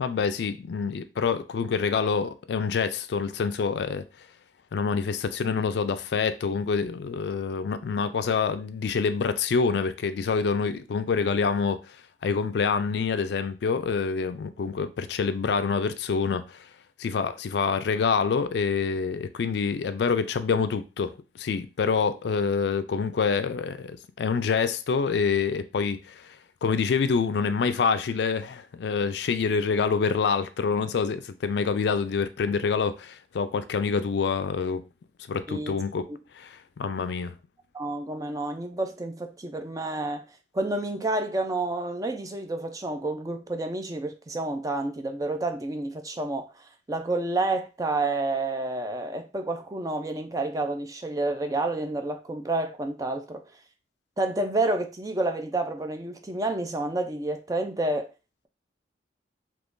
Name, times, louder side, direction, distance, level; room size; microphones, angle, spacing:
voice 1, 0.0-4.0 4.7-12.0 12.2-16.6 17.0-26.4 26.6-34.8 35.3-36.1 36.4-37.3, left 5 dB, 65° left, 0.3 m, -26 dB
voice 2, 37.7-40.2 40.5-53.4 54.2-58.1, right 2 dB, 20° right, 0.3 m, -29 dB
3.6 x 2.9 x 2.5 m
head